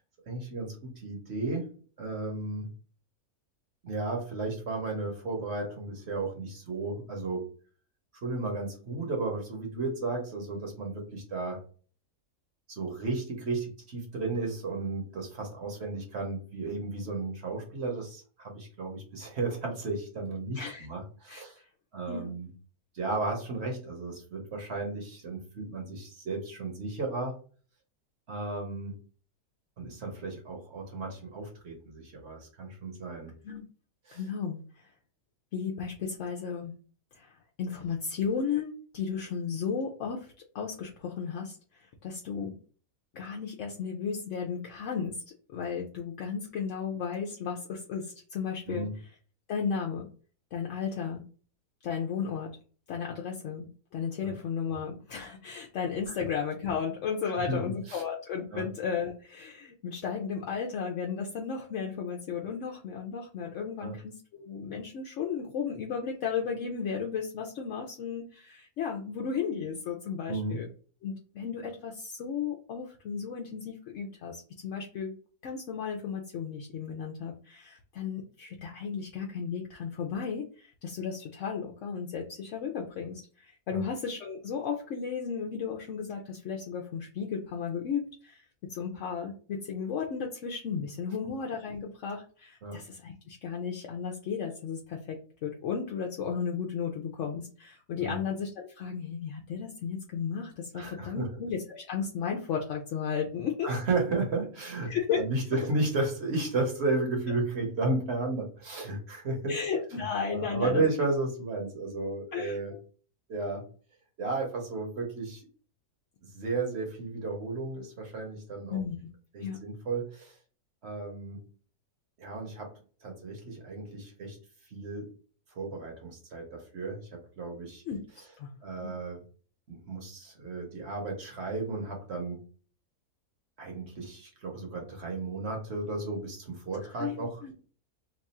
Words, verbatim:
Ist eigentlich 'ne ganz gute Idee. Ähm, ja, vielleicht war meine Vorbereitung bisher auch nicht so also, schon immer ganz gut, aber so wie du jetzt sagst, also, dass man wirklich da so richtig, richtig tief drin ist und das fast auswendig kann, wie eben wie so 'n Schauspieler, das habe ich, glaube ich, bisher tatsächlich dann noch nicht gemacht. Ja. Ähm, ja, aber hast schon recht, also, es wird wahrscheinlich dann fühlt man sich selbst schon sicherer, ähm, und ist dann vielleicht auch automatisch im Auftreten sicherer. Das kann schon sein. Ja, genau. Wie beispielsweise Informationen, die du schon so oft ausgesprochen hast, dass du gar nicht erst nervös werden kannst, weil du ganz genau weißt, was es ist. Zum Beispiel Mhm. dein Name, dein Alter, dein Wohnort, deine Adresse, deine Telefonnummer, dein Instagram-Account und so weiter und so fort. Und Ja. mit, äh mit steigendem Alter werden das dann noch mehr Informationen und noch mehr und noch mehr. Und irgendwann Ja. kannst du Menschen schon 'n groben Überblick darüber geben, wer du bist, was du machst und ja, wo du hingehst, so zum Mhm. Beispiel. Und wenn du etwas so oft und so intensiv geübt hast, wie zum Beispiel ganz normale Informationen, die ich eben genannt habe, dann führt da eigentlich gar kein Weg dran vorbei, dass du das total locker und selbstsicher rüberbringst. Weil du hast es schon so oft gelesen und wie du auch schon gesagt hast, vielleicht sogar vom Spiegel paarmal geübt, mit so 'n paar witzigen Worten dazwischen, 'n bisschen Humor da reingebracht, Ja. dass es eigentlich gar nicht anders geht, als dass es perfekt wird und du dazu auch noch 'ne gute Note bekommst. Und die Mhm. anderen sich dann fragen: „Hey, wie hat der das denn jetzt gemacht? Das war verdammt gut. Jetzt habe ich Angst, meinen Vortrag zu halten.“ Ja, nicht dass nicht, dass ich dasselbe Gefühl kriege dann per anderen. Nein, nein, Aber nein, ne, das ich weiß, was du meinst. Also, äh, ja. Ja, einfach so wirklich sehr, sehr viel Wiederholung ist wahrscheinlich dann auch Mhm, recht ja. sinnvoll. Ähm, ja, und ich habe tatsächlich eigentlich recht viel Vorbereitungszeit dafür. Ich habe, glaube ich Hm, super, ja. äh, muss, äh, die Arbeit schreiben und habe dann eigentlich, ich glaube, sogar drei Monate oder so bis zum Vortrag drei noch. Monate?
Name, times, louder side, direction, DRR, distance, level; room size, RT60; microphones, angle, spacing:
voice 1, 0.3-1.7 2.0-2.7 3.8-7.5 8.1-11.6 12.7-21.6 21.9-22.5 22.9-27.4 28.3-29.0 29.8-33.3 34.1-34.2 48.7-48.9 54.2-54.4 56.1-56.2 57.4-58.0 58.5-58.7 63.8-64.0 70.3-70.6 83.7-83.8 92.6-92.8 98.0-98.2 100.7-101.4 103.6-109.6 110.3-112.7 113.3-113.7 114.2-115.5 116.2-118.8 119.3-120.4 120.8-121.4 122.2-122.7 123.0-124.4 124.7-125.1 125.5-127.8 128.6-129.2 129.7-132.4 133.6-137.4, right 3 dB, 50° right, 1 dB, 1.0 m, -33 dB
voice 2, 20.6-20.9 21.3-21.7 22.1-22.3 33.4-33.6 34.1-34.9 35.5-36.7 37.1-42.5 43.1-45.2 45.5-48.9 49.5-50.1 50.5-51.2 51.8-52.5 52.9-70.7 71.0-75.1 75.4-103.7 104.9-105.2 109.5-110.8 112.3-112.6 118.7-119.1 119.4-119.6 127.9-128.5 128.8-128.9 137.0-137.5, left 6 dB, 65° left, -1 dB, 0.8 m, -34 dB
3.0 x 2.3 x 4.1 m, 0.40 s
omnidirectional pair, 1.7 m